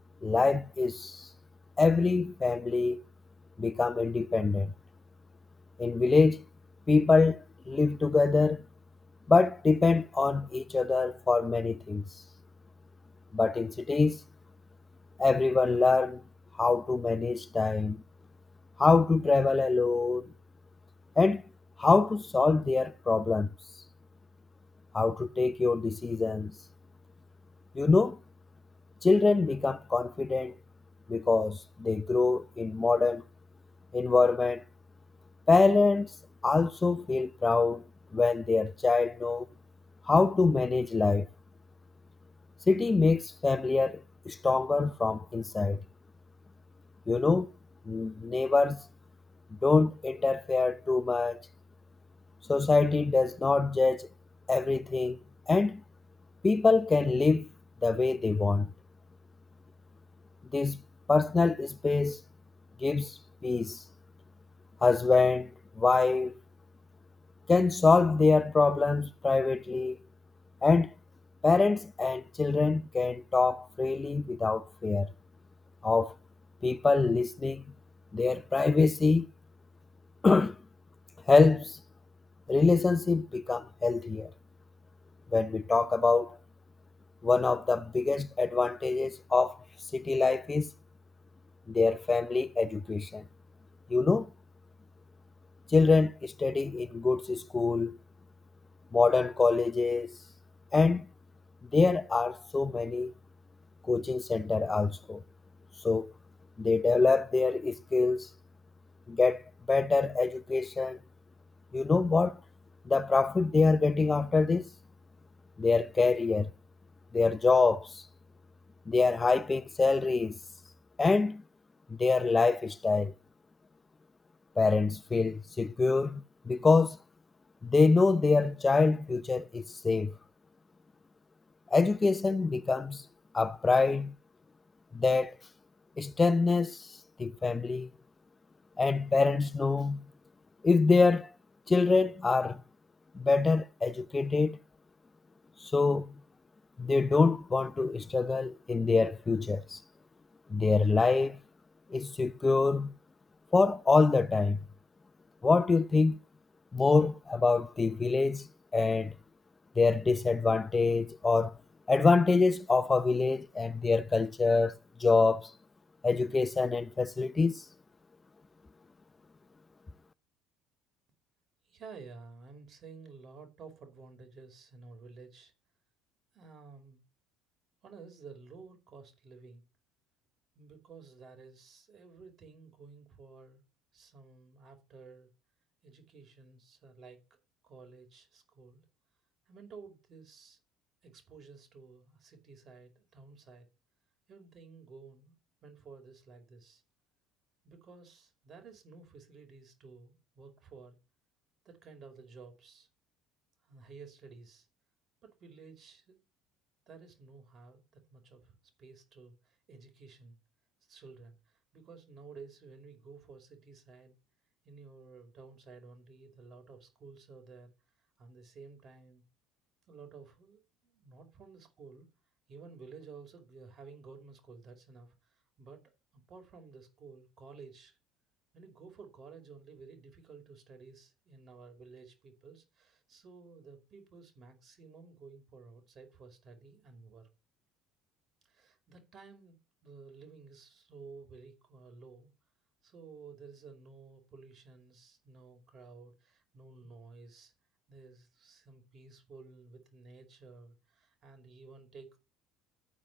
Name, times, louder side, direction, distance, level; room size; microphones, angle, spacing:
voice 1, 0.2-1.3 1.8-3.0 3.6-4.7 5.8-6.4 6.9-8.6 9.3-12.0 13.3-14.2 15.2-16.2 16.5-18.0 18.8-20.3 21.2-21.4 21.8-23.5 24.9-26.6 27.7-28.2 29.0-30.5 31.1-33.2 33.9-34.6 35.5-36.1 36.4-37.8 38.1-39.5 40.0-41.3 42.7-45.8 47.1-47.5 47.9-48.9 49.6-51.4 52.5-54.1 54.5-55.2 55.5-55.8 56.4-57.5 57.8-58.7 60.5-60.8 61.1-62.2 62.8-63.8 64.8-65.5 65.8-66.3 67.5-70.0 70.6-70.9 71.4-75.1 75.8-76.2 76.6-77.6 78.1-79.3 80.2-80.6 81.3-81.8 82.5-84.3 85.3-86.4 87.2-89.6 89.9-90.7 91.7-93.2 93.9-94.3 95.7-97.9 98.9-100.2 100.7-101.1 101.7-103.1 103.8-105.2 105.8-106.1 106.6-108.3 109.1-109.4 109.7-111.0 111.7-112.4 112.9-114.7 115.6-116.5 117.1-118.1 118.9-120.3 121.0-121.4 121.9-123.1 124.6-127.0 127.6-130.1 131.7-133.1 133.3-134.1 134.9-135.4 136.0-137.9 138.8-140.0 140.6-141.3 141.7-142.6 143.1-144.6 145.6-146.1 146.8-149.8 150.5-151.4 151.9-152.9 153.5-154.6 155.4-156.2 156.7-158.5 158.7-159.1 159.8-161.5 161.9-164.7 165.0-165.5 166.0-167.7, left 4 dB, 25° left, 0.6 m, -25 dB
voice 2, 171.6-175.5 176.3-177.0 177.8-179.6 180.5-183.6 183.9-185.3 185.8-187.4 187.6-188.8 189.5-190.6 191.0-193.7 194.3-195.4 195.6-196.8 197.6-201.0 201.6-202.9 203.6-204.7 205.2-206.2 206.9-210.4 210.9-214.1 214.6-217.7 218.2-219.2 219.9-222.1 222.5-228.0 228.5-237.3 238.4-242.3 242.8-247.5 247.9-252.2, right 4 dB, 50° right, 5.1 m, -53 dB
13.5 x 5.2 x 8.1 m
hypercardioid pair, 70°, 0 cm